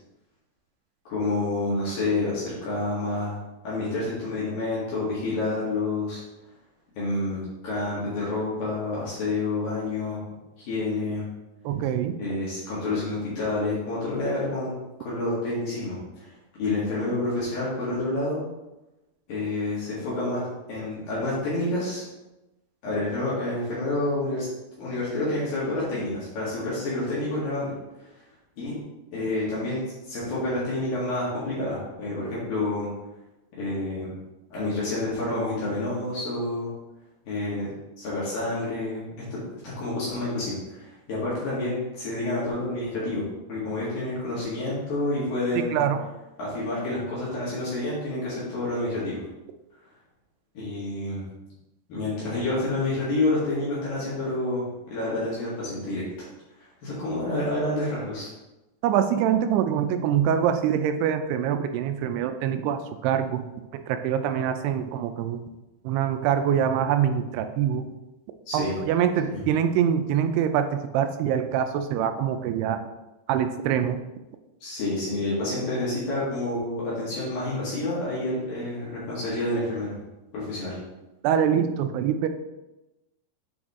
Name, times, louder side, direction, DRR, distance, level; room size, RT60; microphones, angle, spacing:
voice 1, 1.1-3.4 3.6-6.2 7.0-10.2 10.6-11.3 12.2-14.7 15.0-16.3 16.6-18.4 19.3-22.0 22.8-24.5 24.8-27.7 28.6-28.8 29.1-29.8 30.1-32.9 33.5-34.1 34.5-36.7 37.3-37.7 38.0-39.0 39.3-45.9 46.4-49.2 50.6-51.3 51.9-56.0 56.6-58.3 68.5-68.8 69.3-69.4 74.6-79.9 80.3-80.8, left 2 dB, 60° left, -9 dB, 3.5 m, -28 dB
voice 2, 11.7-12.2 45.7-46.0 58.8-63.4 63.7-65.4 65.9-67.9 68.5-72.8 73.3-74.0 81.2-82.3, right 9 dB, 80° right, 8 dB, 2.5 m, -24 dB
7.9 x 5.0 x 3.6 m, 1.0 s
omnidirectional pair, 4.9 m